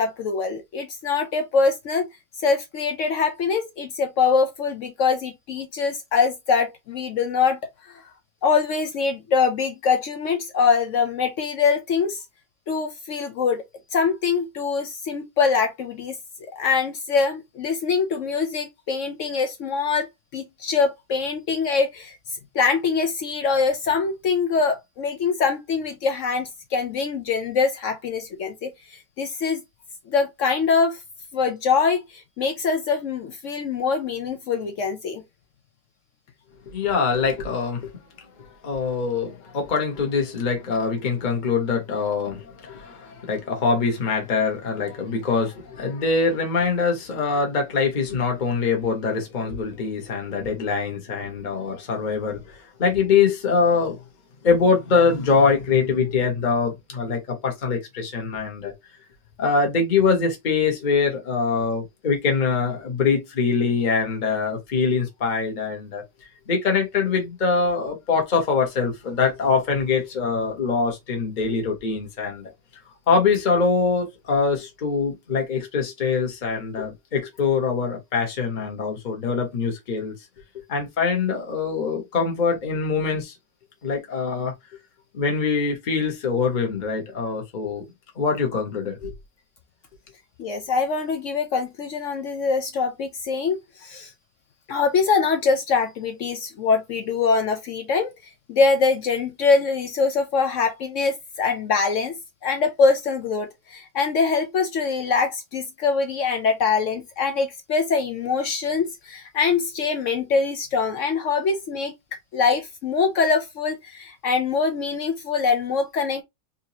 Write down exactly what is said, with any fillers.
approval. It's not a personal, self created happiness, it's a powerful because it teaches us that we do not always need uh, big achievements or the material things to feel good. Something to simple activities and uh, listening to music, painting a small picture, painting a planting a seed or something, uh, making something with your hands can bring generous happiness. You can say this is the kind of uh, joy makes us uh, feel more meaningful. We can say. Yeah, like um uh, according to this, like uh, we can conclude that uh, like uh, hobbies matter, uh, like uh, because uh, they remind us uh, that life is not only about the responsibilities and the deadlines and or survival. Like it is uh, about the joy, creativity, and the uh, like a personal expression, and uh, they give us a space where uh, we can uh, breathe freely and uh, feel inspired, and uh, they connected with the parts of ourselves that often gets uh, lost in daily routines. And hobbies allow us to like express stress and uh, explore our passion and also develop new skills and find uh, comfort in moments like uh, when we feels overwhelmed, right? Uh, so what you concluded? Yes, I want to give a conclusion on this uh, topic saying hobbies are not just activities what we do on a free time. They are the gentle resource of our happiness and balance and a personal growth. And they help us to relax, discovery and our talents and express our emotions and stay mentally strong. And hobbies make life more colorful and more meaningful and more connected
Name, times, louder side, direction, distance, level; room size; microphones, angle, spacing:
voice 1, 0.0-2.1 2.4-7.6 7.9-8.0 8.4-12.2 12.7-13.6 13.9-16.2 16.5-22.2 22.5-29.6 30.1-31.0 31.3-35.2 90.4-94.1 94.7-98.1 98.5-102.2 102.4-111.9 112.3-116.2, left 5 dB, 70° left, 0.7 m, -23 dB
voice 2, 36.7-37.9 38.2-54.0 54.4-58.7 59.4-66.0 66.5-72.5 73.1-80.1 80.7-83.3 83.8-84.5 85.1-87.8 88.2-89.1, left 5 dB, 30° left, 1.0 m, -23 dB
3.9 x 2.7 x 2.8 m
omnidirectional pair, 1.9 m